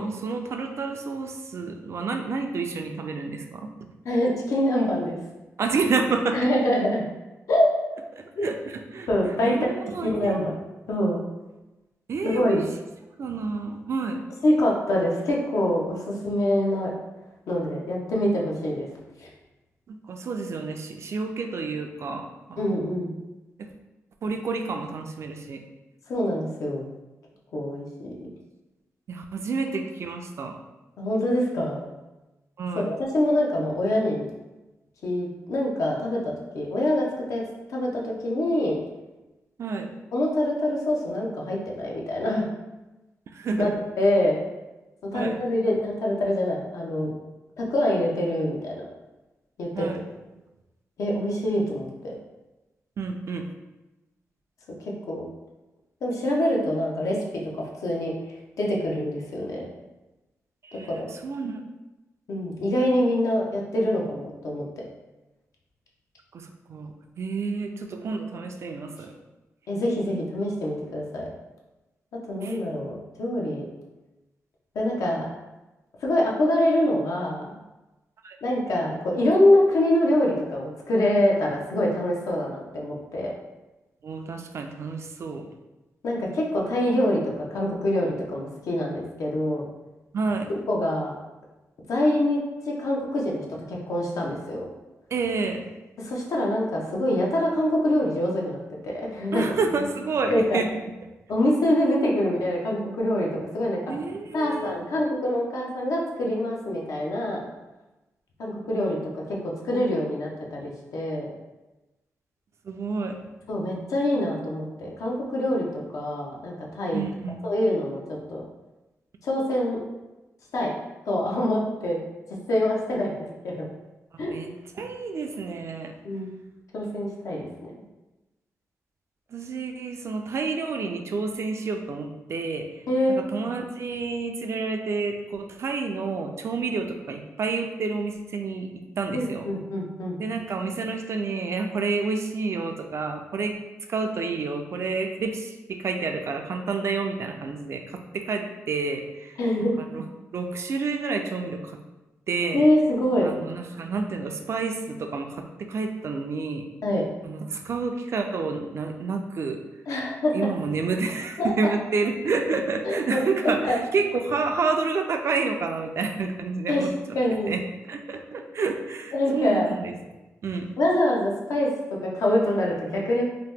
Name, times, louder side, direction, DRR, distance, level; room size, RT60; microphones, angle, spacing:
voice 1, 0.0-3.7 5.6-6.5 8.2-9.1 9.4-10.4 12.1-12.6 13.2-14.2 19.9-22.8 23.6-23.7 24.2-25.6 29.1-30.6 32.6-32.9 39.6-39.9 43.3-43.7 45.1-45.4 49.7-50.0 53.0-53.5 60.6-61.6 66.3-69.1 72.4-72.6 78.2-78.4 84.0-85.5 90.1-90.5 95.1-95.7 99.3-100.7 103.9-104.8 112.6-113.2 116.9-117.4 124.1-125.9 129.3-132.8 133.1-139.5 140.2-143.6 143.9-149.4 149.8-150.1 150.3-151.8 152.3-152.7 153.2-156.7 157.2-159.6 160.3-166.9 167.5-169.9 170.4-170.7, right 4 dB, 55° right, 5 dB, 0.3 m, -29 dB
voice 2, 4.0-5.2 6.3-7.0 7.5-7.7 8.4-8.5 9.1-9.6 10.0-10.5 10.9-11.2 12.3-12.6 14.4-16.9 17.5-18.9 19.2-19.3 22.6-23.1 26.1-26.9 27.5-28.3 31.0-31.9 32.8-34.3 35.0-37.4 37.7-38.8 40.1-42.4 43.6-43.7 44.0-44.4 45.1-47.1 47.6-48.7 49.6-49.9 51.0-52.1 55.1-55.2 56.0-57.2 57.8-58.1 58.6-59.7 60.9-61.0 62.3-64.6 69.7-71.3 72.3-73.6 74.7-75.3 76.0-77.6 78.4-83.3 86.0-89.6 90.7-91.1 91.9-92.4 92.7-93.4 93.7-94.7 96.0-99.4 100.3-100.6 101.3-103.3 103.5-104.0 104.3-107.4 108.4-111.3 113.5-117.0 117.4-118.0 118.3-118.4 119.2-119.8 120.5-120.7 121.0-122.0 122.5-123.1 123.4-123.7 124.2-124.4 126.0-126.3 126.7-127.7 132.9-133.2 139.1-140.2 149.4-149.7 152.5-153.3 156.8-157.1 159.9-160.3 162.8-163.2 163.7-163.8 166.7-166.9 167.1-167.5 169.1-169.7 170.8-171.7 172.0-173.2, left 1 dB, 75° left, -2 dB, 0.6 m, -25 dB
2.8 x 2.0 x 3.4 m, 1.1 s
cardioid pair, 90°, 5 cm